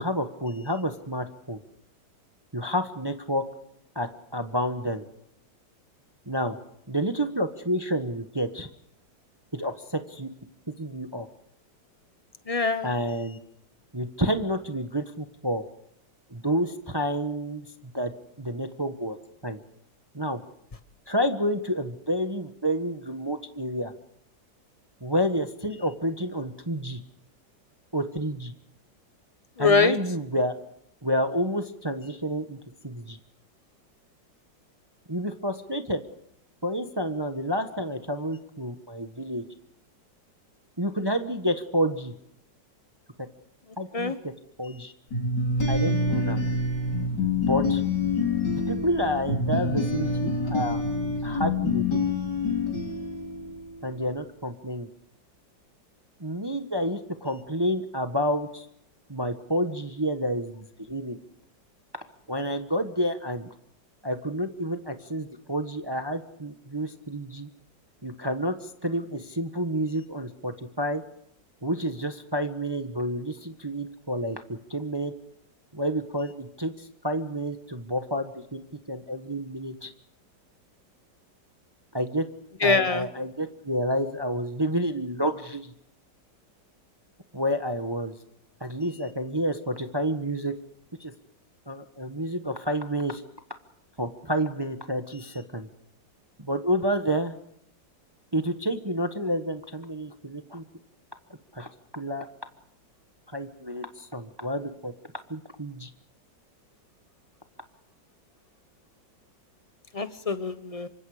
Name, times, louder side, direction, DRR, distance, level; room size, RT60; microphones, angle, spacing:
voice 1, 0.0-1.6 2.5-3.4 3.9-5.0 6.3-6.6 6.9-8.7 9.5-10.3 10.8-11.3 12.8-13.4 13.9-15.6 16.3-17.7 17.9-19.2 19.4-19.6 20.1-20.4 21.1-23.9 25.0-27.0 27.9-28.5 29.6-30.5 31.0-32.6 32.8-33.2 35.1-36.0 36.6-39.4 40.8-42.1 43.8-44.3 44.6-44.9 45.7-46.4 47.3-47.8 48.5-50.8 51.2-51.8 53.8-54.9 56.2-58.7 59.1-61.2 62.3-63.5 64.0-67.5 68.0-71.0 71.6-75.1 75.7-78.6 78.9-79.9 81.9-82.3 82.6-85.7 87.3-88.1 88.6-90.5 91.0-91.1 91.7-93.2 94.0-95.7 96.4-97.4 98.3-100.6 101.5-101.7 101.9-102.3 103.3-104.9 105.3-105.9, equal, 15° right, 7 dB, 1.1 m, -29 dB
voice 2, 12.5-12.9 29.6-29.9 43.9-44.1 82.6-83.0 109.9-110.9, left 4 dB, 25° left, 11 dB, 1.0 m, -23 dB
sound 1, 45.1-53.8, left 3 dB, 65° left, 4.6 m, -26 dB
27.5 x 24.5 x 5.0 m, 0.74 s
omnidirectional pair, 2.0 m